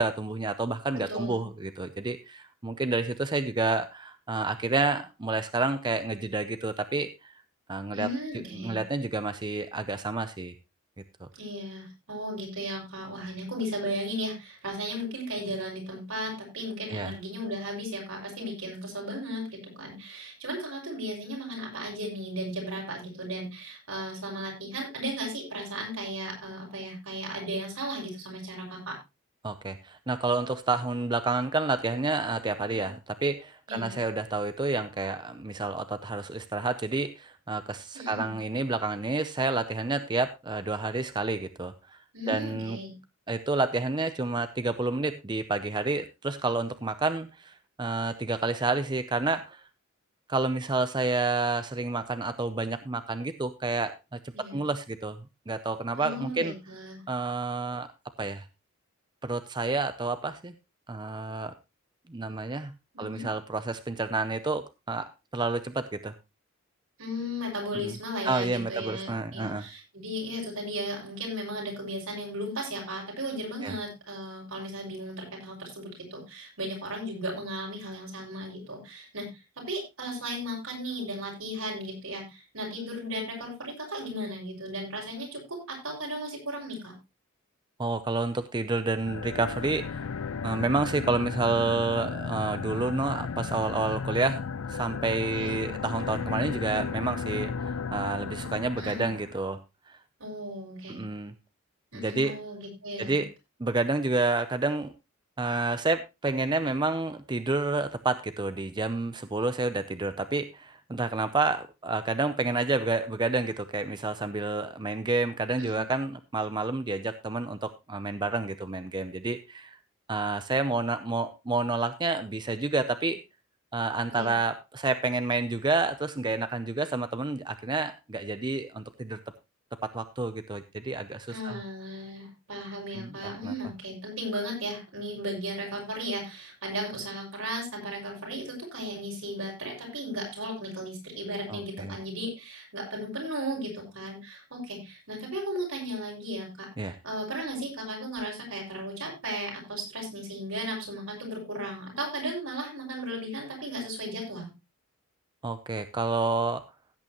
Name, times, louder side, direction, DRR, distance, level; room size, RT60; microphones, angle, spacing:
voice 1, 0.0-7.3 7.7-8.1 8.5-10.5 16.9-17.1 29.4-42.0 42.3-42.8 43.3-49.6 50.3-54.2 54.5-55.2 55.5-56.5 57.1-57.9 58.2-58.5 59.2-60.5 60.9-61.5 62.1-62.7 63.0-66.1 67.7-67.9 68.2-69.6 73.6-73.8 87.8-90.1 90.4-94.4 94.7-99.6 99.9-100.0 100.9-101.3 101.9-102.3 103.0-103.3 103.6-104.9 105.4-119.8 120.1-123.2 123.7-129.2 129.9-131.6 132.9-133.1 133.4-133.5 141.5-142.0 146.8-147.0 155.4-156.6, right 3 dB, 20° right, 11 dB, 0.5 m, -29 dB
voice 2, 1.1-1.4 7.9-8.8 11.3-29.0 33.7-33.9 37.9-38.3 42.1-42.9 54.3-54.6 56.0-57.0 62.9-63.3 67.0-79.3 79.6-86.9 95.3-95.6 98.8-99.1 100.2-101.1 101.9-103.2 115.6-115.8 124.1-124.4 131.3-154.5, equal, 80° right, 0 dB, 6.3 m, -35 dB
sound 1, 89.0-99.4, left 5 dB, 80° left, 0.5 m, -34 dB
16.0 x 8.8 x 2.9 m, 0.25 s
head